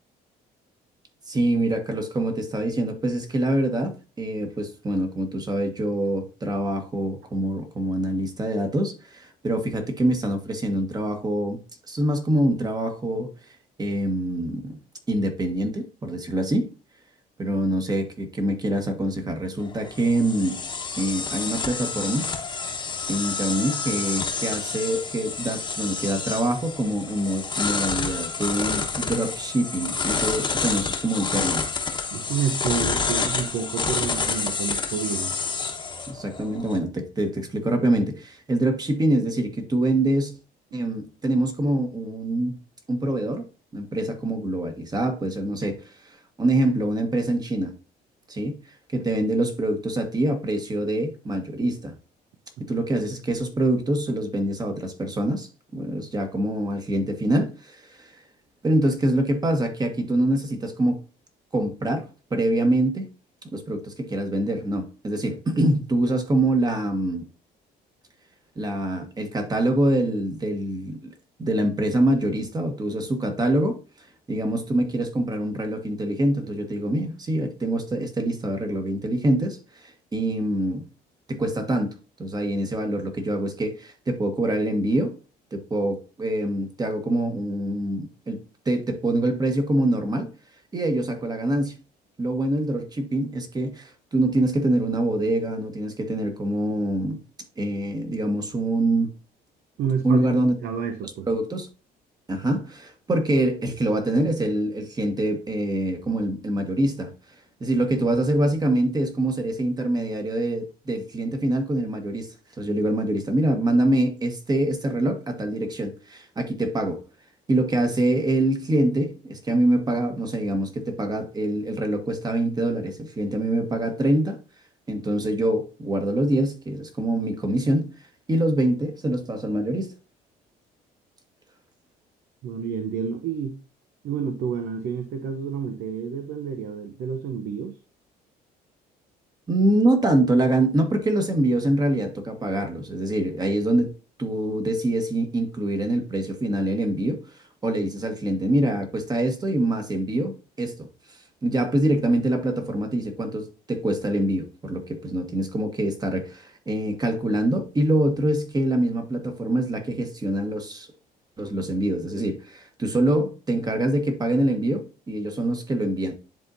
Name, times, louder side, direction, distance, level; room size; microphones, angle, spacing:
voice 1, 1.3-11.6 11.9-13.3 13.8-14.8 15.1-16.6 17.4-20.6 21.0-22.3 23.1-31.7 36.1-40.3 40.7-42.5 42.9-43.5 43.7-47.7 48.3-48.6 48.9-51.9 52.6-58.2 58.6-61.0 61.5-62.0 62.3-63.0 63.5-67.2 68.6-71.1 71.4-73.8 74.3-80.8 81.3-81.9 82.2-85.1 85.5-90.3 90.7-91.7 92.2-97.2 97.6-99.1 100.0-100.5 101.3-101.7 102.3-107.1 107.6-112.3 112.6-117.0 117.5-124.4 124.9-127.9 128.3-129.9 139.5-143.9 144.2-147.2 147.6-150.8 151.4-160.9 161.4-166.1, right 1 dB, 25° right, 1.3 m, -25 dB
sound 1, 19.6-36.8, left 4 dB, 25° left, 1.1 m, -29 dB
voice 2, 32.1-35.3 52.6-52.7 99.8-101.3 132.4-133.5 134.0-137.8, right 7 dB, 70° right, 0.8 m, -29 dB
10.5 x 3.6 x 2.6 m
cardioid pair, 110°, 17 cm